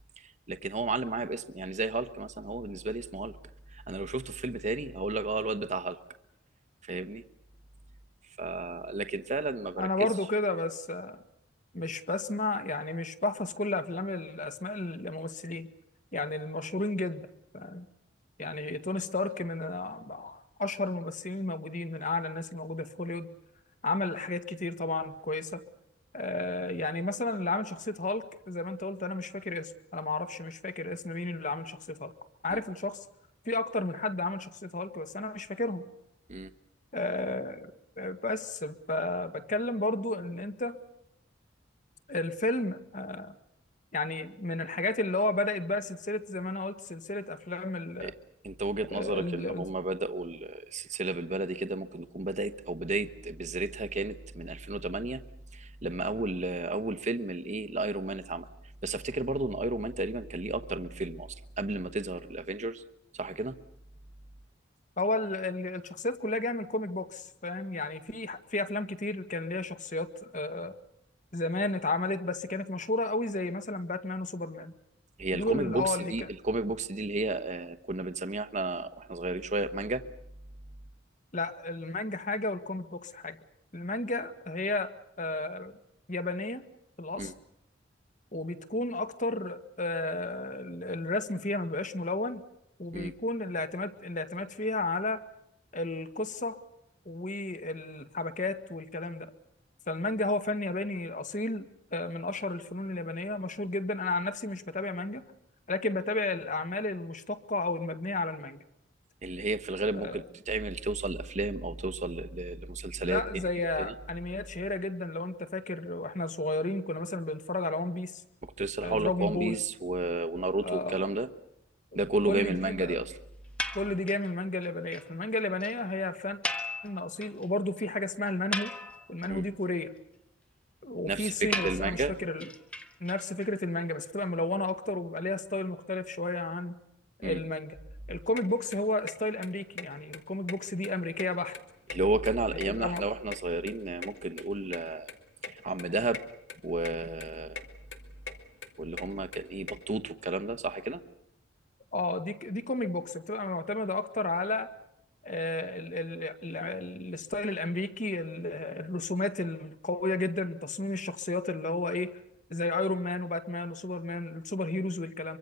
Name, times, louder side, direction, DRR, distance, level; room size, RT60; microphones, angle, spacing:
voice 1, 0.2-3.4 3.7-6.0 6.8-7.2 8.4-9.9 32.5-32.6 36.3-36.5 48.0-48.1 48.4-55.2 55.5-58.5 58.8-62.8 63.1-63.6 75.2-80.0 87.2-87.3 92.9-93.1 109.2-113.4 113.8-113.9 118.4-121.3 121.9-123.2 129.3-129.4 131.1-132.1 137.2-137.4 141.9-145.1 145.4-146.2 146.6-147.6 148.8-151.0, right 2 dB, 40° right, 9 dB, 1.1 m, -32 dB
voice 2, 9.8-11.2 11.7-15.7 16.1-17.3 17.5-17.9 18.4-23.3 23.8-25.6 26.1-32.1 32.4-33.0 33.5-35.8 36.9-40.8 42.1-43.3 43.9-48.1 48.9-49.7 65.0-70.7 71.3-74.7 75.3-76.3 81.3-83.4 83.7-84.9 85.2-85.7 86.1-86.6 87.0-87.3 88.3-92.4 92.8-95.2 95.7-96.6 97.1-99.3 99.9-105.2 105.7-108.6 110.0-110.2 113.0-118.2 118.8-119.6 120.6-121.1 122.3-123.0 123.7-126.4 126.8-128.7 129.1-129.9 130.8-132.5 133.0-136.8 137.2-137.8 138.1-141.6 142.7-143.0 151.9-154.7 155.2-162.1 162.5-165.4, left 2 dB, 40° left, 10 dB, 1.9 m, -32 dB
sound 1, 123.6-124.3 124.6-124.7 124.9-125.0 125.3-125.4 125.6-125.7 126.4-127.4 127.8-127.9 128.3-129.3 131.5-133.5, left 2 dB, 5° left, 1.5 m, -36 dB
sound 2, 138.4-138.5 138.7-139.1 139.4-139.5 139.8-139.9 140.1-140.9 141.1-142.3 142.6-144.1 144.4-144.5 144.7-144.8 145.1-145.2 145.4-145.5 145.8-146.2 146.5-146.9 147.2-147.7 147.9-149.7, left 5 dB, 75° left, 2.6 m, -40 dB
24.5 x 24.0 x 6.9 m, 0.78 s
head